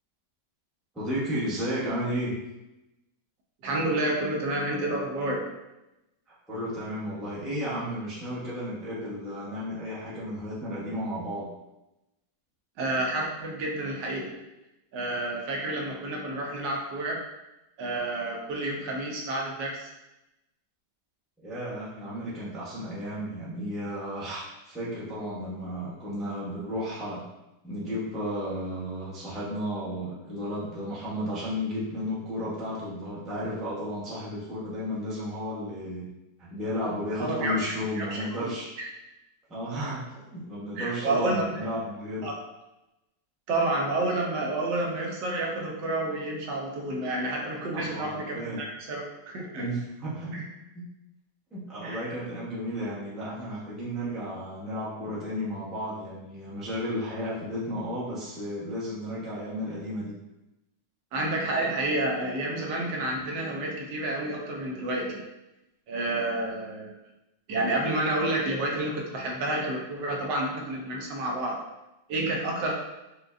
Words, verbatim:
صديقي ازيك عامل ايه؟ الحمد لله، كله تمام. انت ايه الاخبار؟ كله تمام والله. ايه يا عم، مش ناوي كده نتقابل، آه، نعمل اي حاجة من هواياتنا القديمة مع بعض؟ أه حابب جدا الحقيقه. أه فاكر لما كنا بنروح نلعب كوره أه كل يوم خميس بعد الدرس. ياه يا عم، دي كانت احسن ايام يعني. آه، فاكر طبعا لما كنا بنروح آه، نجيب آه، صاحبنا الولد محمد عشان نجيب منه الكورة بتاعته، اللي هو انت عارف بقى طبعا صاحب الكورة دايما لازم هو اللي بيلعب وبياخد اه كل بياخد الشو، ما بياخد بنقدرش. اه ما بنقدرش واول طبعا لما نلعب من غيره. طبعا واول لما واول لما يخسر ياخد الكره ويمشي على طول، يعني حتى ما كناش بنعرف نكمل حرفيا. لعب سوا. والله كانت أيام جميلة يعني. لا احنا محتاجين نرجع نلعب كورة تاني مع بعض يعني. مشاغل الحياة أخدتنا اه بس لازم نرجع أيامنا القديمة دي. عندك حق الحقيقه، ايام زمان كان عندنا هوايات كتيره قوي اكتر من دلوقتي. أه يعني قبل ما انا اقول لك الهوايات اللي انا كنت بحبها غير الكوره طبعا اللي احنا كنا بنمارسها مع بعض، ايه كانت اكتر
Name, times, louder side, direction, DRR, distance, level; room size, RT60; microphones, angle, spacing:
voice 1, 0.9-2.3 6.5-11.5 21.4-27.2 27.6-36.0 36.4-38.7 39.5-42.3 47.7-48.6 49.5-50.4 50.7-50.9 51.5-60.1, equal, ahead, -9 dB, 0.4 m, -33 dB
voice 2, 3.6-5.5 12.8-14.3 14.9-17.2 17.8-19.9 37.2-37.7 38.0-38.5 38.8-38.9 40.8-41.7 42.2-42.3 43.5-49.7 50.3-50.4 51.8-52.1 61.1-65.2 65.9-66.9 67.5-71.6 72.1-72.7, right 2 dB, 80° right, -1 dB, 1.3 m, -29 dB
4.9 x 2.2 x 2.4 m, 0.94 s
omnidirectional pair, 1.9 m